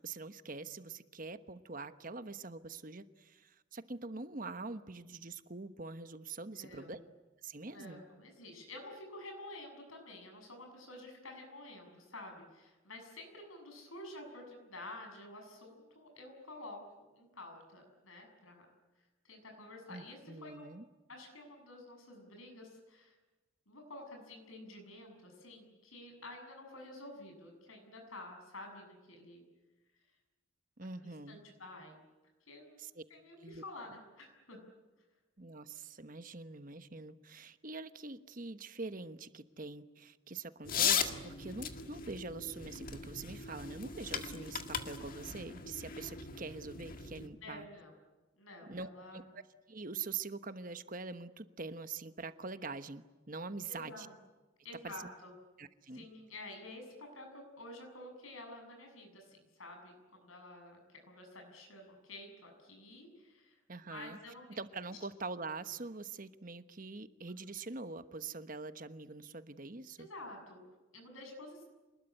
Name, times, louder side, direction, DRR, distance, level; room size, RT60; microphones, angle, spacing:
voice 1, 0.0-7.0 7.4-8.0 19.9-20.8 30.8-31.4 32.8-33.0 33.4-33.6 35.4-47.7 48.7-49.4 49.7-54.1 54.8-54.9 55.6-56.1 63.7-64.2 64.5-70.1, right 3 dB, 40° right, 10 dB, 1.1 m, -44 dB
voice 2, 6.6-7.0 7.7-16.8 17.1-18.7 19.2-20.7 21.1-23.2 23.7-29.4 31.0-32.0 32.5-34.6 47.4-47.9 48.4-49.3 53.7-54.2 54.6-55.3 55.9-64.4 64.9-65.0 70.0-70.7 70.9-71.6, left 2 dB, 85° left, 3 dB, 7.3 m, -50 dB
sound 1, 40.6-47.3, left 7 dB, 45° left, 1.9 m, -38 dB
27.0 x 20.5 x 10.0 m, 1.2 s
head